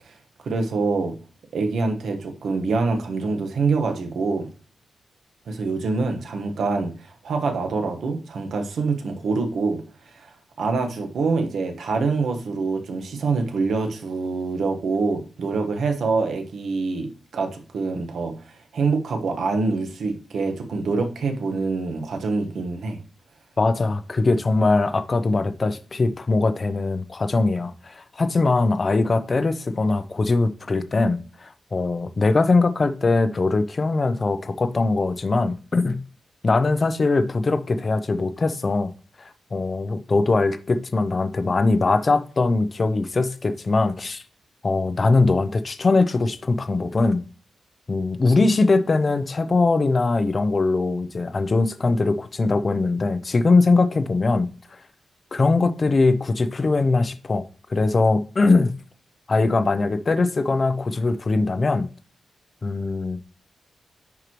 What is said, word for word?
그래서 애기한테 조금 미안한 감정도 생겨가지고 그래서 요즘은 잠깐 화가 나더라도 잠깐 숨을 좀 고르고 안아주고 이제 다른 것으로 좀 시선을 돌려주려고 노력을 해서 아기가 조금 더 행복하고 안 울 수 있게 조금 노력해 보는 과정이긴 해. 맞아. 그게 정말 아까도 말했다시피 부모가 되는 과정이야. 하지만 아이가 떼를 쓰거나 고집을 부릴 땐, 어, 내가 생각할 때 너를 키우면서 겪었던 거지만 나는 사실 부드럽게 대하지 못했어. 어, 너도 알겠지만 나한테 많이 맞았던 기억이 있었겠지만, 어, 나는 너한테 추천해주고 싶은 방법은 음, 우리 시대 때는 체벌이나 이런 걸로 이제 안 좋은 습관들을 고친다고 했는데 지금 생각해 보면 그런 것들이 굳이 필요했나 싶어. 그래서 아이가 만약에 떼를 쓰거나 고집을 부린다면, 음,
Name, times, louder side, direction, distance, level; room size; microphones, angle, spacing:
voice 1, 0.4-1.1 1.5-4.5 5.5-10.3 10.6-23.0, right 4 dB, 75° right, 1.2 m, -25 dB
voice 2, 23.6-36.0 36.4-38.9 39.2-44.2 44.6-47.2 47.9-54.5 55.3-58.8 59.3-61.9 62.6-63.2, left 3 dB, 30° left, 0.5 m, -21 dB
9.9 x 4.7 x 3.0 m
wide cardioid pair, 165°, 0 cm